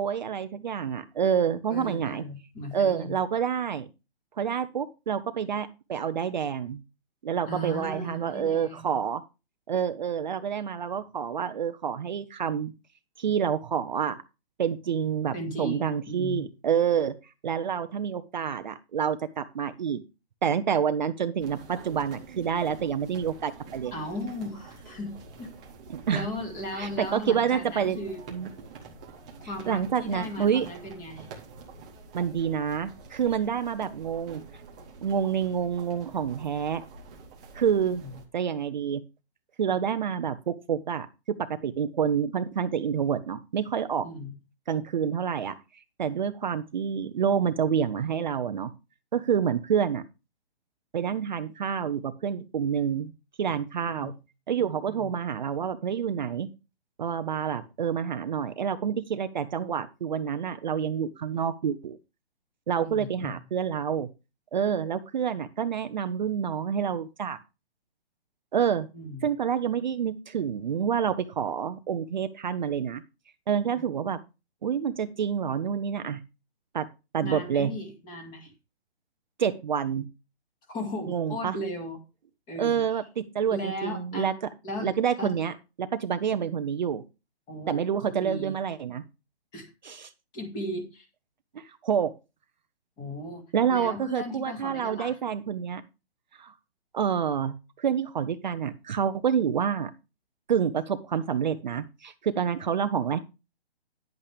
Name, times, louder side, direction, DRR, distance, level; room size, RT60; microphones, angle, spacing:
voice 1, 0.0-2.2 2.7-3.9 4.4-6.8 7.2-9.2 9.7-12.7 13.2-14.2 14.6-20.0 20.4-23.9 25.9-26.3 26.7-28.0 28.3-28.5 29.7-30.7 32.1-34.4 35.0-36.8 37.5-38.0 38.3-39.0 39.6-44.1 44.7-45.5 46.0-48.7 49.1-50.0 50.9-53.1 53.4-54.1 54.5-56.5 57.0-62.0 62.7-64.1 64.5-67.4 68.5-68.9 69.2-73.0 73.5-74.2 74.6-76.2 76.7-76.9 77.1-77.7 79.4-80.1 81.1-81.6 82.6-84.3 84.8-85.5 85.8-87.0 87.7-89.0 89.8-90.1 91.5-92.1 93.5-95.8 96.4-96.5 96.9-99.9 100.5-103.2, right 7 dB, 45° right, 9 dB, 0.7 m, -28 dB
voice 2, 1.7-3.1 7.5-9.0 15.3-16.4 23.9-25.5 26.1-28.2 29.4-31.3 37.9-38.1 44.0-44.3 53.8-54.1 54.8-55.1 62.8-63.4 68.9-69.3 73.7-73.8 77.2-78.5 80.7-82.0 82.5-82.8 83.5-84.3 84.6-84.9 85.2-85.4 87.5-87.8 88.2-88.5 89.5-89.6 90.3-91.1 93.0-93.4 93.7-95.2, left 1 dB, 15° left, 4 dB, 2.2 m, -36 dB
sound 1, 21.4-38.3, right 4 dB, 5° right, 0.5 m, -47 dB
10.5 x 8.4 x 3.4 m, 0.28 s
hypercardioid pair, 170°, 32 cm